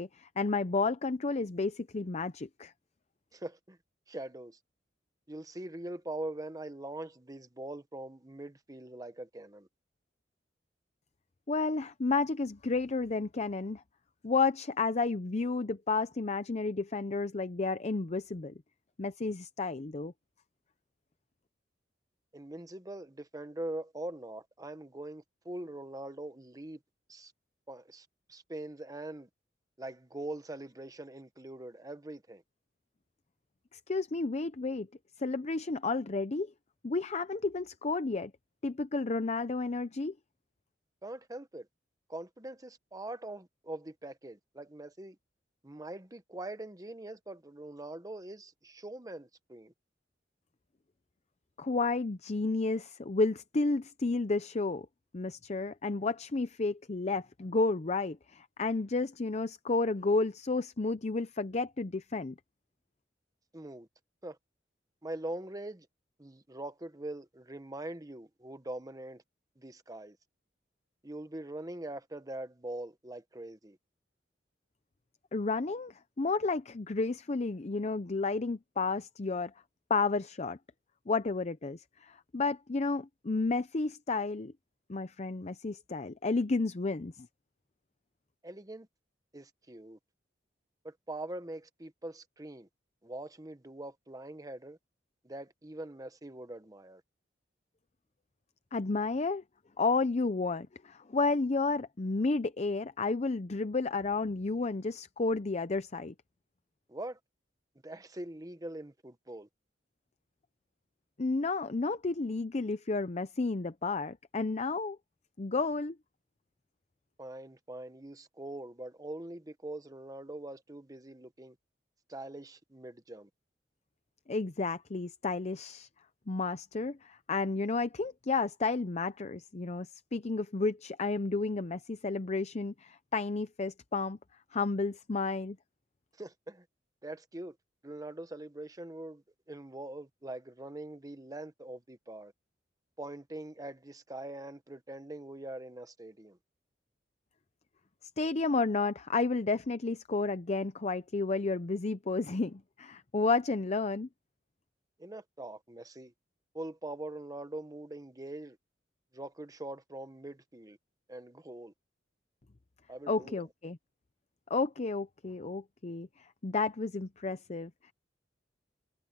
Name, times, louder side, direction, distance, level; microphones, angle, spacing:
voice 1, 0.0-2.7 11.5-13.8 14.2-18.5 19.0-20.1 33.9-34.9 35.2-36.5 36.8-38.3 38.6-40.1 51.6-54.9 55.1-62.4 75.3-79.5 79.9-80.6 81.1-84.5 84.9-87.3 98.7-99.4 99.8-106.1 111.2-115.0 115.4-116.0 124.3-125.9 126.3-134.2 134.5-135.6 148.2-154.1 163.1-163.8 164.5-167.7, left 3 dB, 40° left, 0.6 m, -31 dB
voice 2, 3.3-3.8 4.1-4.6 5.3-9.7 22.3-26.8 27.1-27.3 27.7-29.3 29.8-32.4 41.0-41.7 42.1-45.2 45.6-49.7 63.5-63.9 64.2-64.4 65.0-65.9 66.2-69.2 69.6-70.2 71.0-73.8 88.4-88.9 89.3-90.0 90.8-92.7 93.0-94.8 95.2-97.0 106.9-107.2 107.8-109.5 117.2-121.6 122.1-123.3 136.2-136.6 137.0-137.5 137.8-142.3 143.0-146.4 155.0-156.1 156.5-158.6 159.1-160.8 161.1-161.7 162.9-163.4, right 1 dB, 20° right, 1.2 m, -43 dB
head